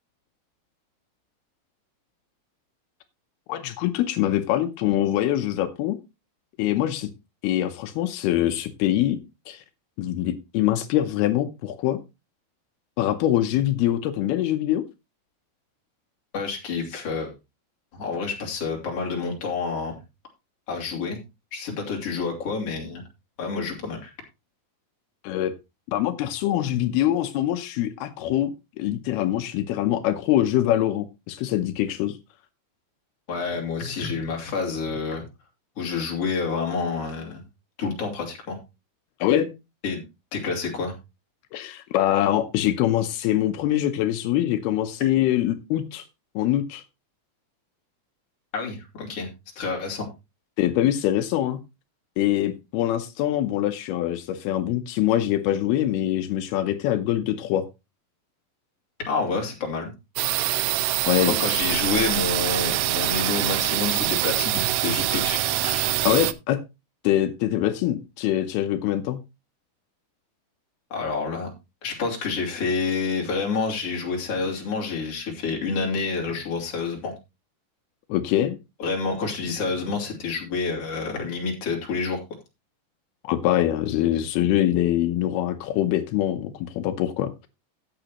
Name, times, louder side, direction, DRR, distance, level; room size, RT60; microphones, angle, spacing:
voice 1, 3.5-6.0 6.6-7.1 7.4-9.2 9.5-9.6 10.0-12.0 13.0-14.8 25.2-25.5 25.9-28.5 28.8-32.2 39.2-39.5 41.5-46.0 46.4-46.8 50.6-51.6 52.2-57.7 61.0-61.4 66.1-66.6 67.0-69.2 78.1-78.6 83.2-87.3, left 12 dB, 85° left, 8 dB, 2.8 m, -24 dB
voice 2, 16.3-17.3 17.9-20.0 20.7-21.2 21.5-23.0 23.4-24.1 33.3-35.3 35.8-37.4 37.8-38.6 39.8-40.0 40.3-40.9 48.5-49.3 49.6-50.1 59.0-59.9 61.4-66.0 70.9-71.5 71.8-77.1 78.8-82.2, left 4 dB, 40° left, 0 dB, 3.6 m, -28 dB
sound 1, 60.2-66.3, right 15 dB, 80° right, 2.0 m, -24 dB
14.0 x 8.9 x 2.9 m, 0.25 s
omnidirectional pair, 4.4 m